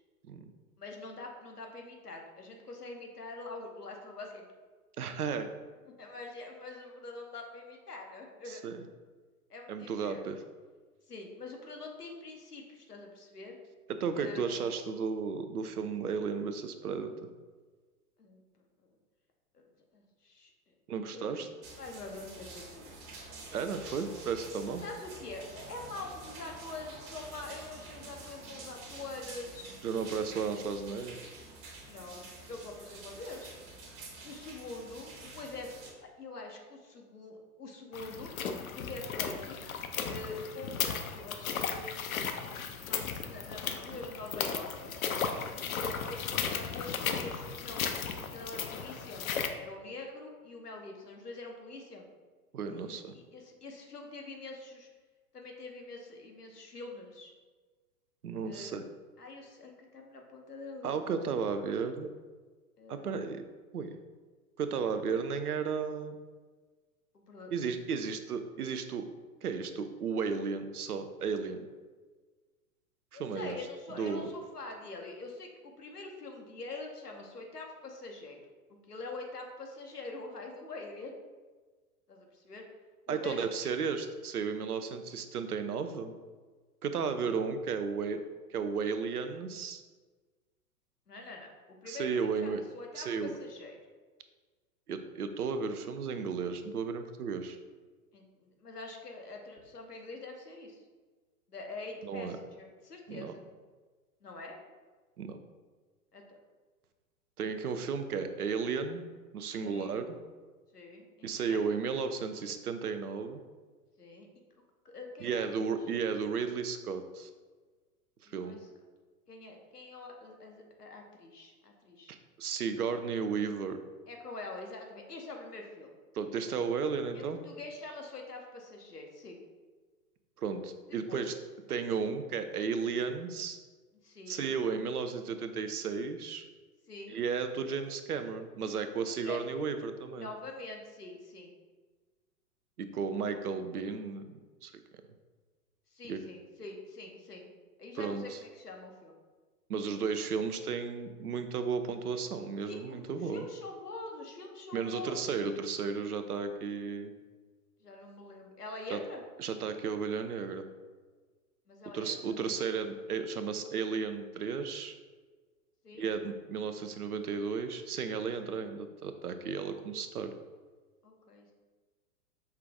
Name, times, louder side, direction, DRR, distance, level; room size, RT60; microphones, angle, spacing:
voice 1, 0.8-4.4 6.0-8.6 9.5-10.2 11.1-13.6 14.1-14.6 18.2-18.4 19.5-19.6 19.9-20.7 21.1-21.4 21.8-22.9 24.8-29.7 31.8-33.5 34.2-35.7 36.2-38.3 38.8-39.6 40.0-42.1 42.9-44.9 45.6-49.3 49.6-52.0 52.9-54.9 55.3-57.3 58.4-58.8 59.2-61.2 62.8-63.2 67.1-67.5 73.1-78.4 78.7-81.1 82.1-82.6 83.1-83.7 91.1-93.8 98.1-100.8 101.5-103.4 104.2-104.6 106.1-106.2 109.6-109.9 110.7-111.6 114.0-114.3 114.8-115.5 118.3-118.7 119.3-122.1 124.1-125.9 127.1-129.4 130.9-131.2 134.0-134.6 136.9-137.2 139.1-139.4 140.1-141.5 145.9-147.5 147.8-149.2 152.7-155.2 157.8-159.2 161.7-162.4 165.8-166.0 168.4-168.6 171.0-171.5, left 3 dB, 85° left, 1 dB, 0.9 m, -45 dB
voice 2, 5.0-5.5 8.5-8.8 9.7-10.4 13.9-17.1 20.9-21.5 23.5-24.8 29.8-31.2 52.5-53.2 58.2-58.8 60.8-62.1 62.9-63.4 63.7-63.9 64.6-66.2 67.5-69.1 69.4-71.7 73.1-73.6 74.0-74.3 83.1-86.1 86.8-88.2 88.5-89.8 91.8-92.6 93.0-93.3 94.9-97.6 102.0-102.4 103.1-103.3 105.2-105.4 107.4-109.0 109.3-110.1 111.2-113.4 115.2-117.3 118.2-118.6 122.1-123.8 126.1-127.4 130.4-131.3 131.7-133.6 134.3-136.5 137.1-140.3 142.8-144.2 144.6-144.7 146.0-146.2 148.0-148.4 149.7-153.4 154.7-157.1 158.9-159.0 159.4-160.7 161.9-164.9 166.0-170.3, right 5 dB, 75° right, 9 dB, 0.5 m, -34 dB
sound 1, 21.6-35.9, right 2 dB, 35° right, 1.0 m, -48 dB
sound 2, 37.9-49.5, left 6 dB, 65° left, 0.6 m, -35 dB
5.6 x 2.5 x 3.4 m, 1.4 s
figure-of-eight pair, 105°, 46 cm